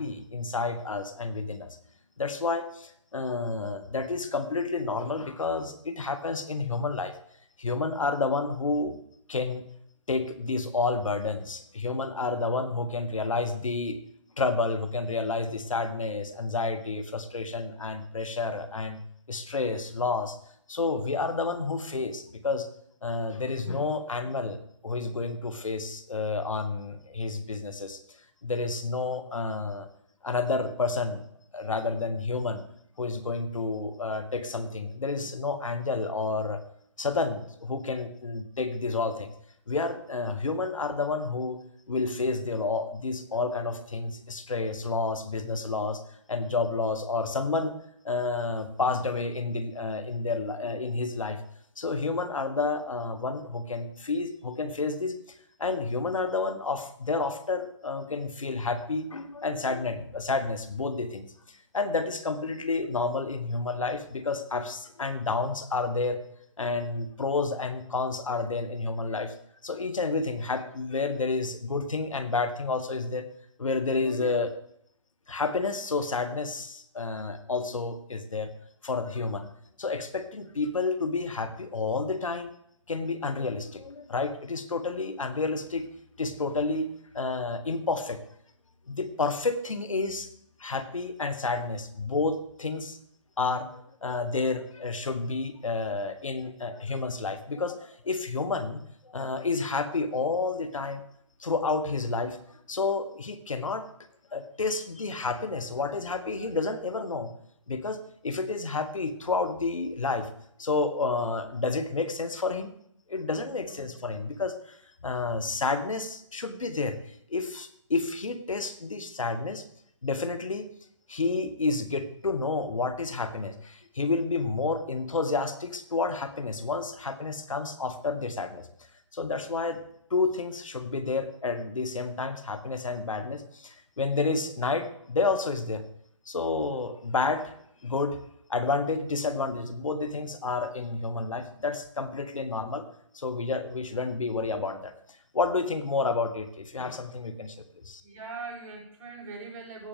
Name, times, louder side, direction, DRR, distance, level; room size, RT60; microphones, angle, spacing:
voice 1, 0.0-1.8 2.2-7.2 7.6-8.9 9.3-9.6 10.1-14.0 14.4-19.0 19.3-20.4 20.7-22.7 23.0-28.0 28.4-29.9 30.2-31.2 31.5-32.6 33.0-36.6 37.0-39.3 39.7-41.6 41.9-46.0 46.3-47.8 48.0-51.4 51.8-66.2 66.6-69.3 69.6-73.3 73.6-74.5 75.3-78.5 78.8-79.5 79.8-82.5 82.9-85.9 86.2-88.2 88.9-90.3 90.6-93.0 93.4-101.0 101.4-102.4 102.7-103.9 104.3-107.3 107.7-108.0 108.2-110.3 110.6-112.7 113.1-114.8 115.0-119.6 120.0-120.7 121.1-128.7 129.1-129.8 130.1-135.8 136.3-137.5 137.8-138.2 138.5-142.9 143.1-144.9 145.3-147.6 147.8-148.0, left 3 dB, 80° left, 10 dB, 1.3 m, -30 dB
voice 2, 113.5-114.0 148.0-149.9, right 4 dB, 35° right, -5 dB, 4.2 m, -41 dB
16.5 x 6.6 x 3.6 m, 0.69 s
figure-of-eight pair, 155°, 17 cm